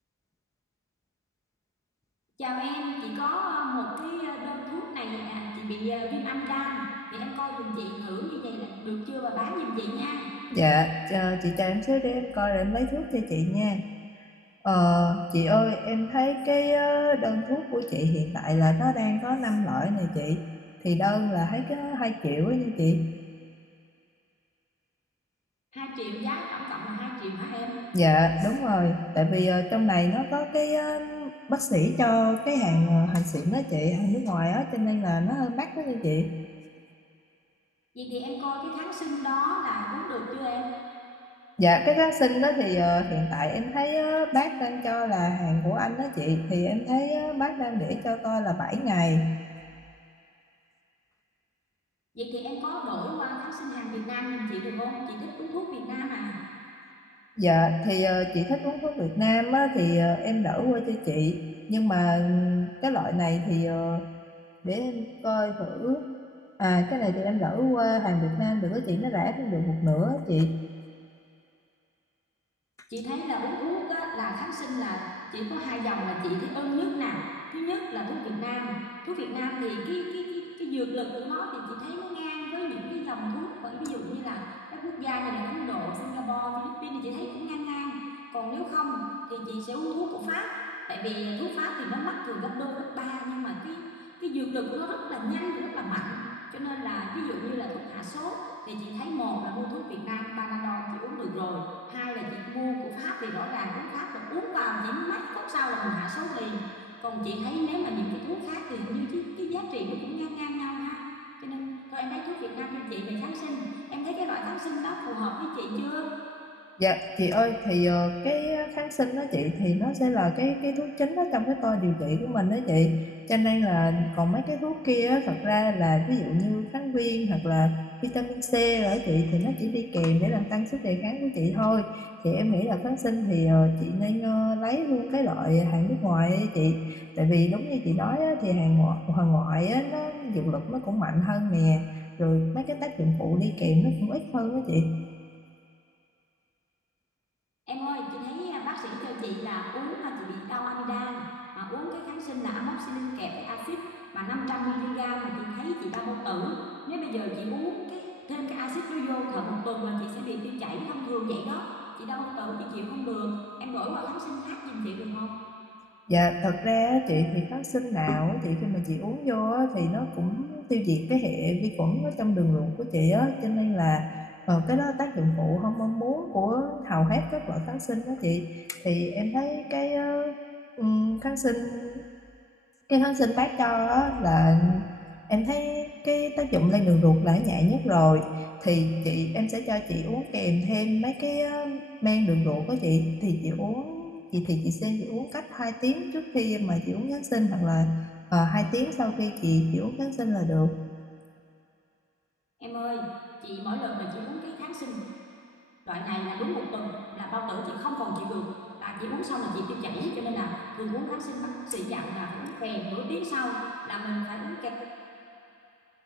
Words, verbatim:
Chào em, chị có ờ, một cái ờ, đơn thuốc này nè, chị bị ờ, viêm âm đan, thì em coi giùm chị thử như vậy là được chưa và bán giùm chị nha. Dạ, chờ chị chờ em xíu để em coi rồi em lấy thuốc cho chị nha. Ờ, chị ơi, em thấy cái ờ, đơn thuốc của chị hiện tại là nó đang có năm loại này chị. Thì đơn là thấy cái hai triệu á nha chị. Hai triệu giá tổng cộng là hai triệu hả em? Dạ, đúng rồi. Tại vì ờ, trong này nó có cái ờ, bác sĩ cho cái hàng ờ, hàng xịn đó chị, hàng nước ngoài á, cho nên là nó hơi mắc đó nha chị. Vậy thì em coi cái kháng sinh đó là uống được chưa em? Dạ, cái kháng sinh đó thì ờ, hiện tại em thấy ờ, bác đang cho là hàng của anh đó chị. Thì em thấy ờ, bác đang để cho tôi là bảy ngày. Vậy thì em có đổi qua kháng sinh hàng Việt Nam giùm chị được không? Chị thích uống thuốc Việt Nam à? Dạ thì ờ, chị thích uống thuốc Việt Nam á, thì ờ, em đỡ qua cho chị, nhưng mà ừm, cái loại này thì ờ, để em coi thử. À, cái này thì em đỡ qua hàng Việt Nam được đó chị, nó rẻ hơn được một nửa á chị. Chị thấy là uống thuốc á, là kháng sinh là chỉ có hai dòng là chị thấy ưng nhất nè. Thứ nhất là thuốc Việt Nam. Thuốc Việt Nam thì cái cái cái cái dược lực của nó thì chị thấy nó ngang với những cái dòng thuốc bởi ví dụ như là các quốc gia như là Ấn Độ, Singapore, Philippines thì chị thấy cũng ngang ngang. Còn nếu không thì chị sẽ uống thuốc của Pháp. Tại vì thuốc Pháp thì nó mắc thường gấp đôi gấp ba, nhưng mà cái cái dược lực của nó rất là nhanh và rất là mạnh. Cho nên là ví dụ như là thuốc hạ sốt thì chị thấy một là mua thuốc Việt Nam Panadol chị uống được rồi, hai là chị mua của Pháp thì rõ ràng uống Pháp là uống vào chỉ mấy phút sau là mình hạ sốt liền. Còn chị thấy nếu mà những cái thuốc khác thì như cái, cái giá trị nó cũng ngang ngang nhau ha. Cho nên thôi em lấy thuốc Việt Nam cho chị về kháng sinh. Em thấy cái loại kháng sinh đó phù hợp với chị chưa? Dạ chị ơi, thì ờ, cái kháng sinh đó chị thì nó sẽ là cái cái thuốc chính đó trong cái toa điều trị của mình đó chị. Cho nên là còn mấy cái thuốc kia á, thật ra là ví dụ như kháng viêm hoặc là vitamin C ở chị thì nó chỉ đi kèm để làm tăng sức đề kháng của chị thôi. Thì em nghĩ là kháng sinh thì ờ, chị nên ờ, lấy luôn cái loại hàng nước ngoài ấy chị. Tại vì đúng như chị nói á, thì hàng ngoại, hàng ngoại á, nó dược lực nó cũng mạnh hơn nè, rồi mấy cái tác dụng phụ đi kèm nó cũng ít hơn đó chị. Em ơi, chị thấy à, bác sĩ cho chị là uống mà chị bị đau amidan, mà uống cái kháng sinh là amoxicillin kẹp với axit mà năm trăm mi li gam mà chị thấy chị đau bao tử. Nếu bây giờ chị uống cái thêm cái axit đó vô thở một tuần là chị sẽ bị tiêu chảy thông thường vậy đó. Chị đau bao tử chị chịu không được. Em đổi qua kháng sinh khác giùm chị được không? Dạ, thật ra á chị thì kháng sinh nào á chị khi mà chị uống vô á, thì nó cũng tiêu diệt cái hệ vi khuẩn ở trong đường ruột của chị á, cho nên là ờ, cái đó tác dụng phụ không mong muốn của hầu hết các loại kháng sinh đó chị. Thì em thấy cái ờ, ừm, kháng sinh cái kháng sinh bác cho á, là em thấy cái tác dụng lên đường ruột là nhẹ nhất rồi. Thì chị em sẽ cho chị uống kèm thêm mấy cái ờ, men đường ruột của chị. Thì chị uống chị thì chị sẽ chị uống cách hai tiếng trước khi mà chị uống kháng sinh, hoặc là uh, hai tiếng sau khi chị chị uống kháng sinh là được. Em ơi, chị mỗi lần mà chị uống cái kháng sinh loại này là đúng một tuần là bao tử chị không còn chịu được, là chị uống xong là chị tiêu chảy. Cho nên là thường uống kháng sinh bác sĩ dặn là uống kèm nửa tiếng sau là mình phải uống kèm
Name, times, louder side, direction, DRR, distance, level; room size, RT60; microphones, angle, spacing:
voice 1, 2.4-6.8 7.1-10.3 25.7-27.8 37.9-40.7 52.1-56.4 72.9-77.2 77.5-78.8 79.0-84.5 84.7-88.0 88.3-90.6 90.9-93.9 94.2-96.2 96.5-106.6 107.0-111.0 111.4-116.1 147.7-151.2 151.6-153.8 154.1-156.6 156.9-161.7 162.0-165.4 202.6-203.1 203.4-205.0 205.9-208.5 208.8-214.7, left 1 dB, 35° left, -1 dB, 2.3 m, -33 dB
voice 2, 10.5-13.9 14.6-20.5 20.8-23.1 27.9-36.4 41.6-49.4 57.4-61.4 61.7-64.1 64.6-66.1 66.6-70.6 116.8-145.0 166.1-174.1 174.5-180.4 180.8-182.1 182.9-185.0 185.3-200.8, left 1 dB, 15° left, 7 dB, 0.8 m, -25 dB
29.5 x 11.5 x 9.2 m, 2.7 s
head